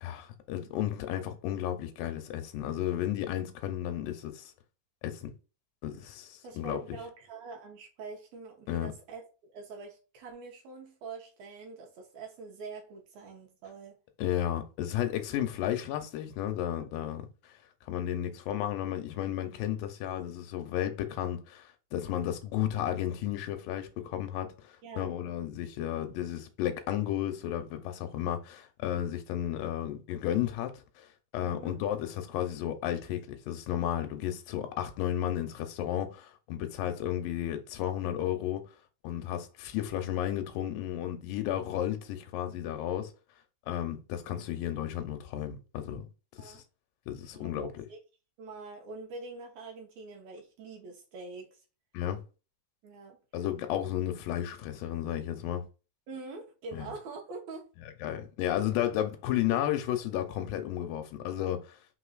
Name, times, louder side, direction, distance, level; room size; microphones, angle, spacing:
voice 1, 0.0-4.5 5.0-5.3 5.8-6.8 8.7-8.9 14.2-17.2 17.9-31.1 31.3-38.6 39.0-43.1 43.7-46.1 46.4-46.6 47.1-47.9 51.9-52.2 53.3-55.6 56.7-56.9 58.0-61.8, left 11 dB, 85° left, 2.3 m, -33 dB
voice 2, 6.4-14.0 16.8-16.9 24.8-25.1 31.4-31.8 46.4-46.6 47.3-48.0 48.4-51.6 52.8-53.2 56.1-57.7, right 4 dB, 70° right, 1.7 m, -45 dB
4.9 x 3.8 x 2.3 m
omnidirectional pair, 3.9 m